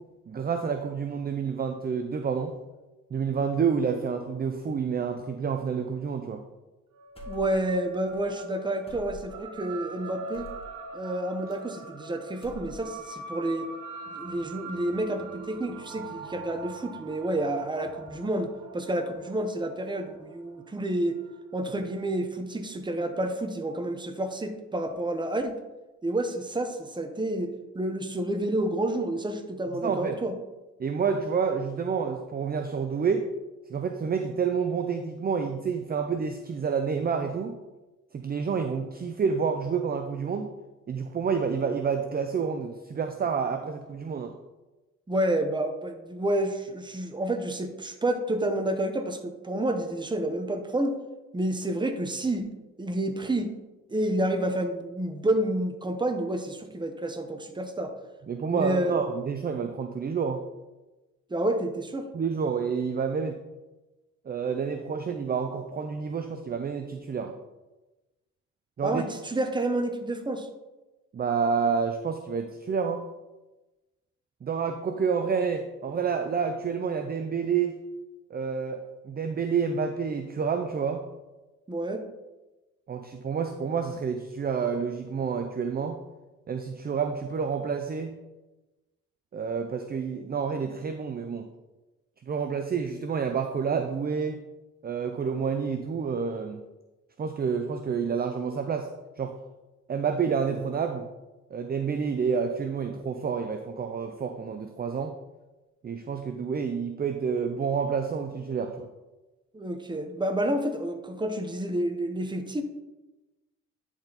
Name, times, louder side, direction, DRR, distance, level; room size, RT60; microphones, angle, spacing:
voice 1, 0.3-2.5 3.1-6.4 29.8-30.2 30.8-33.3 33.7-37.6 38.1-40.5 40.9-44.4 58.3-60.4 62.1-63.4 64.3-67.4 68.8-69.0 71.1-73.1 74.4-77.8 78.3-81.1 82.9-86.0 86.5-88.2 89.3-91.5 92.3-94.4 94.8-96.6 97.2-98.9 99.2-99.4 99.9-101.1 101.5-105.1 105.8-108.9, right 6 dB, 30° right, 6 dB, 0.6 m, -29 dB
sound 1, 6.9-21.7, right 3 dB, 85° right, 0.9 m, -42 dB
sound 2, 7.1-7.8 8.1-8.2 8.9-9.5 10.3-10.7 11.5-12.0 12.3-13.1, left 2 dB, 20° left, 1.9 m, -46 dB
voice 2, 7.3-10.5 10.9-13.7 14.1-21.2 21.5-25.6 26.0-30.3 45.1-51.0 51.3-52.5 52.8-53.6 53.9-57.9 58.5-59.1 61.3-62.1 68.8-70.5 81.7-82.1 109.5-112.6, right 1 dB, 15° right, 6 dB, 1.0 m, -29 dB
10.0 x 4.4 x 4.0 m, 1.1 s
cardioid pair, 90°, 30 cm